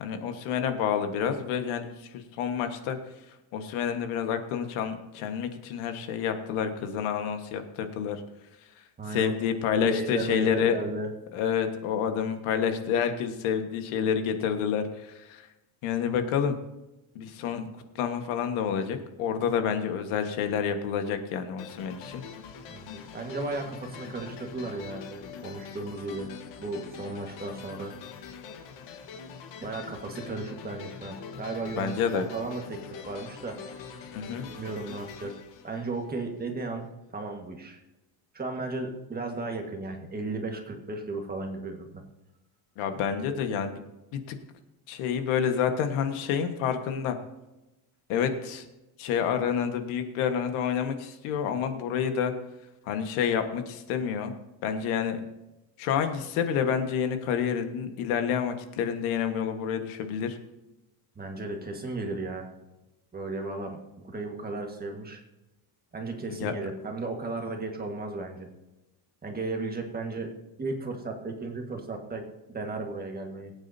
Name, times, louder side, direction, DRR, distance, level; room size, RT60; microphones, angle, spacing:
voice 1, 0.0-3.0 3.5-8.2 8.8-10.8 11.3-15.5 15.8-16.6 17.2-17.7 18.0-22.2 31.8-32.3 34.1-34.5 42.8-43.8 44.1-44.4 44.9-47.2 48.1-48.7 49.0-52.3 52.8-54.3 54.6-55.2 55.8-60.4 66.3-66.5, left 7 dB, 85° left, 7 dB, 1.6 m, -28 dB
voice 2, 9.0-9.3 9.8-11.1 22.7-26.3 26.6-27.9 29.6-33.6 34.4-35.3 35.6-36.9 37.1-37.8 38.3-42.0 61.2-62.5 63.1-65.2 65.9-68.5 69.2-70.3 70.6-73.5, right 3 dB, 20° right, 2 dB, 1.7 m, -35 dB
sound 1, 21.6-36.4, left 6 dB, 65° left, 1.5 m, -44 dB
22.0 x 9.0 x 2.8 m, 0.99 s
cardioid pair, 145°, 48 cm